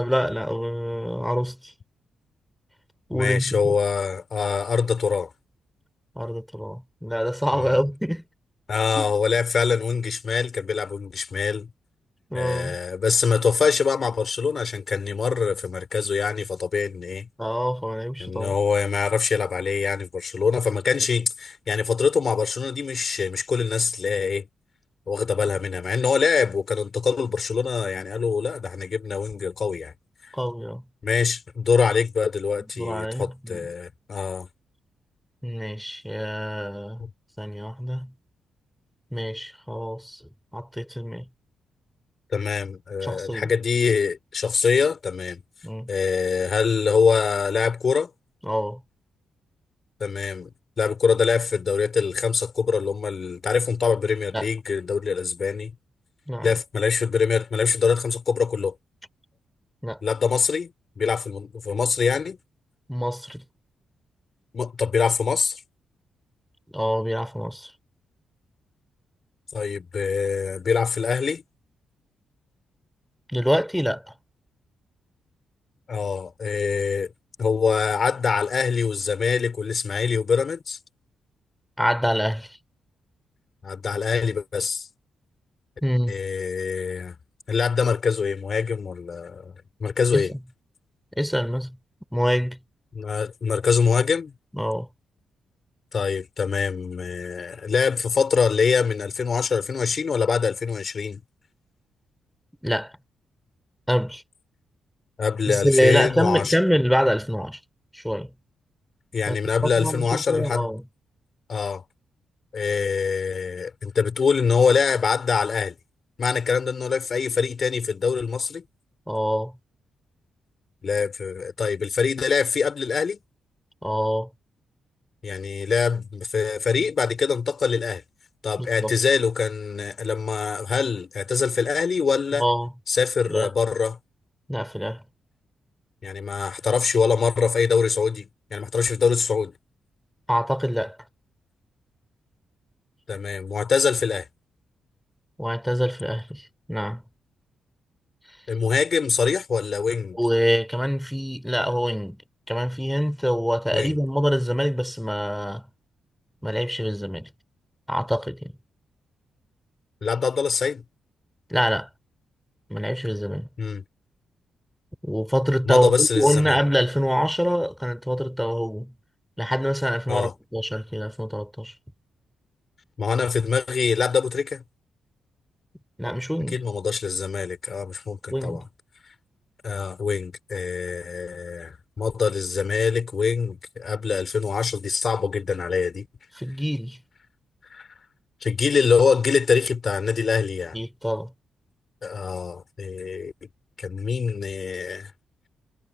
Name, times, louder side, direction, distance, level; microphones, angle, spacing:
voice 1, 0.0-1.7 3.1-3.6 6.2-8.2 9.0-9.1 12.3-12.8 17.4-18.6 25.4-25.5 30.3-30.8 32.8-33.7 35.4-37.0 37.4-38.1 39.1-40.2 40.5-41.3 43.0-43.5 45.6-45.9 48.4-48.8 54.3-54.5 56.3-56.5 59.8-60.0 62.9-63.4 66.7-67.7 73.3-74.0 81.8-82.6 85.8-86.2 90.1-90.4 91.2-91.8 92.1-92.6 94.5-94.9 102.6-102.9 103.9-104.2 105.5-107.6 107.9-108.3 109.3-109.4 109.6-110.8 119.1-119.5 123.8-124.3 128.6-128.9 132.4-132.7 133.3-133.5 134.5-135.0 140.3-141.0 145.4-147.0 150.1-152.2 152.5-155.7 156.4-157.3 157.9-158.5 161.5-161.9 162.7-163.5 165.0-168.9 169.4-171.7 176.0-176.6 178.3-178.7 186.4-187.0 190.7-191.3, equal, ahead, 4.4 m, -25 dB
voice 2, 3.1-5.3 7.5-7.8 8.7-11.7 12.3-17.3 18.2-24.4 25.1-29.9 30.2-30.3 31.0-34.5 37.0-37.1 42.3-45.4 45.9-48.1 50.0-50.5 50.8-55.7 56.4-58.7 60.0-62.4 64.5-65.6 69.5-71.4 75.9-77.1 77.4-80.8 83.6-84.9 86.1-87.2 87.5-89.5 89.8-90.3 92.9-94.3 95.9-101.2 105.2-106.5 109.1-110.7 111.5-111.8 112.5-115.8 116.2-118.6 120.8-123.2 125.2-128.0 128.4-132.5 132.9-134.0 136.0-139.5 143.1-144.3 148.5-150.2 153.7-154.0 160.0-160.8 163.6-163.8 165.6-166.6 170.1-170.3 173.0-174.6 176.5-178.6 179.6-186.1 187.7-187.9 188.4-190.8 192.0-193.3 193.8-195.1, left 5 dB, 45° left, 4.6 m, -24 dB
cardioid pair, 130°, 0 cm